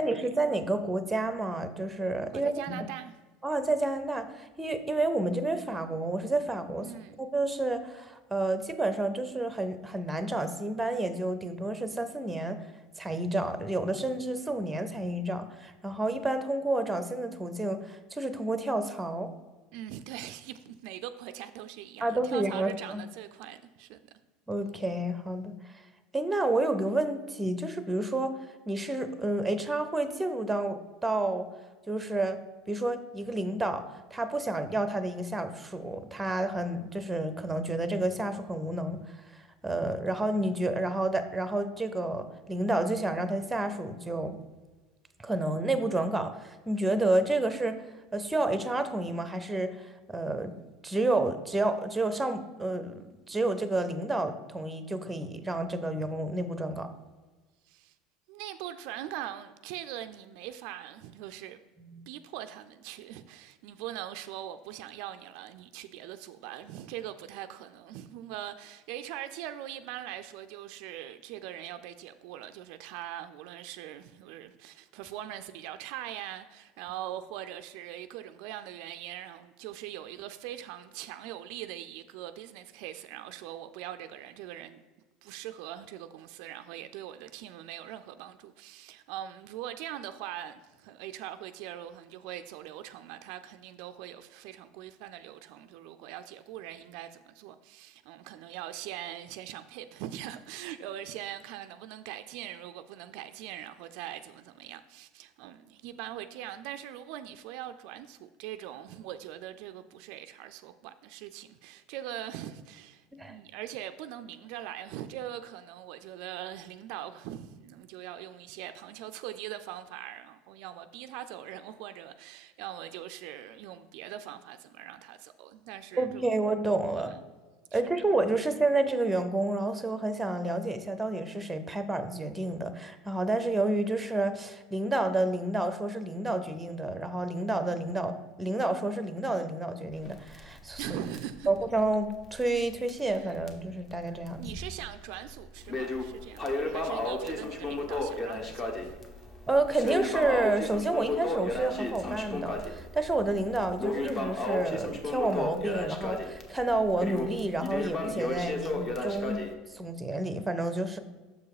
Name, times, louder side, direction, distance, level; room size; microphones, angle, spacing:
voice 1, 0.0-2.9 3.4-6.9 7.2-12.7 13.0-19.3 22.0-23.0 24.5-25.8 26.1-28.4 28.7-31.5 31.9-32.4 32.7-44.4 45.2-47.8 48.1-50.5 50.8-56.9 61.8-62.1 113.1-113.4 126.0-127.2 127.7-141.0 141.5-144.5 149.5-159.4 159.7-161.0, right 2 dB, 10° right, 0.7 m, -30 dB
voice 2, 2.3-3.1 6.8-7.2 19.7-24.1 57.6-58.0 58.3-61.6 62.1-84.8 85.2-126.4 127.0-127.2 127.7-127.8 140.8-141.5 143.1-143.3 144.4-149.0, right 12 dB, 70° right, 0.3 m, -42 dB
Crackle, 139.9-142.6 142.9-143.0 143.5-143.6 144.3-144.9 145.2-159.5, left 2 dB, 30° left, 1.2 m, -33 dB
6.6 x 4.7 x 4.8 m
supercardioid pair, 110°, 0 cm